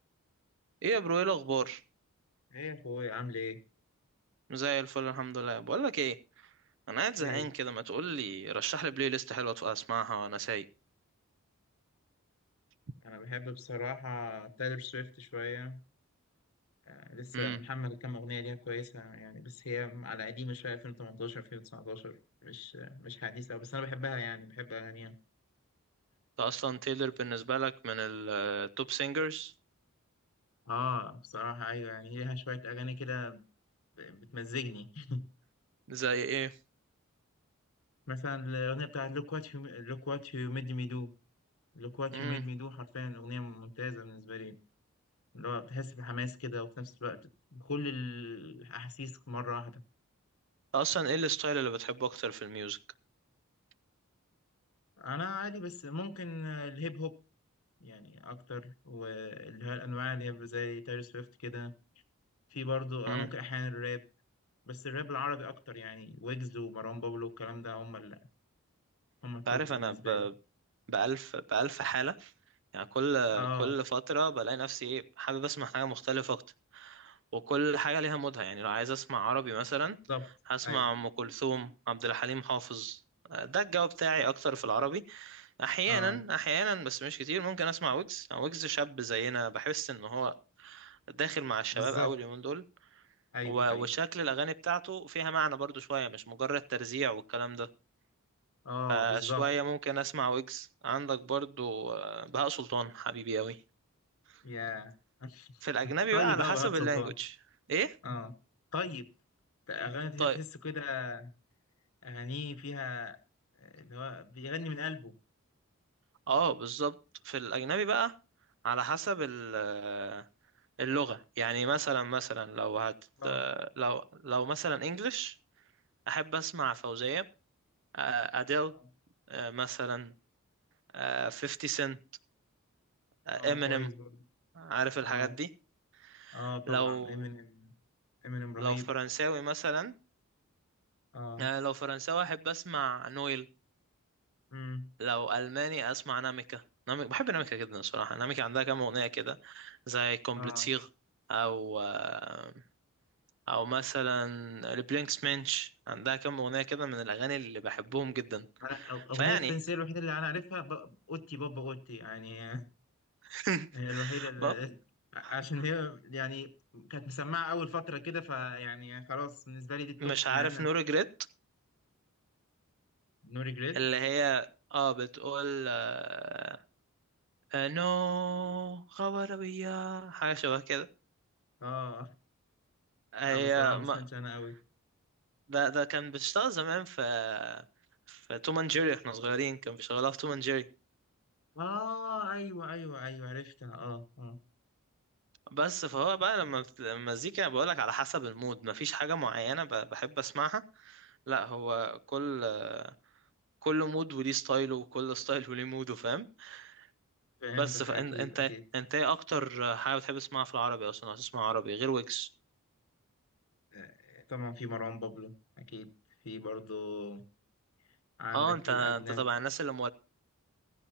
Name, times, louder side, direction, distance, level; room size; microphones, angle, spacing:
voice 1, 0.8-1.8 4.5-6.2 6.9-10.7 17.3-17.6 26.4-29.5 35.9-36.5 42.1-42.4 50.7-52.8 63.1-63.3 69.5-70.3 70.9-72.3 72.7-76.4 76.7-80.0 80.5-83.0 83.3-92.6 93.4-97.7 98.9-103.6 105.6-107.3 107.7-108.0 110.2-110.4 116.3-117.0 117.2-118.2 118.6-120.2 120.8-122.9 123.2-125.4 126.1-127.3 127.9-128.7 129.3-130.1 130.9-132.0 133.3-133.9 134.6-135.5 136.0-137.3 138.6-139.9 141.4-143.5 145.0-150.9 151.3-152.5 153.5-158.5 159.2-159.5 163.2-164.6 165.2-165.3 170.0-171.1 173.7-176.6 177.5-180.9 183.1-184.0 185.5-187.6 188.1-190.7 195.5-202.9 203.6-206.9 207.6-212.3 218.3-219.9, right 6 dB, 60° right, 0.5 m, -33 dB
voice 2, 2.5-3.6 7.2-7.5 13.0-15.8 16.9-25.1 30.7-33.4 34.0-35.2 38.1-41.1 41.7-44.5 45.3-47.2 47.5-49.8 55.0-57.1 57.8-61.7 62.5-64.0 64.7-68.2 69.2-70.2 73.3-73.7 80.1-80.2 80.6-80.8 85.8-86.2 91.7-92.1 93.3-93.8 98.6-99.4 104.4-104.9 105.2-105.5 106.1-107.1 108.0-108.3 108.7-109.1 109.7-111.3 112.0-113.2 113.6-115.1 123.2-123.4 128.7-128.8 133.4-133.9 135.0-135.3 136.3-137.7 138.2-138.8 141.1-141.5 144.5-144.9 150.4-150.7 158.6-162.6 163.7-164.7 165.1-170.6 173.2-173.8 181.6-182.1 183.3-184.5 191.5-194.4 207.4-208.6 213.7-215.9 216.2-217.2 218.2-219.2, left 4 dB, 80° left, 1.1 m, -38 dB
15.5 x 14.5 x 2.9 m
head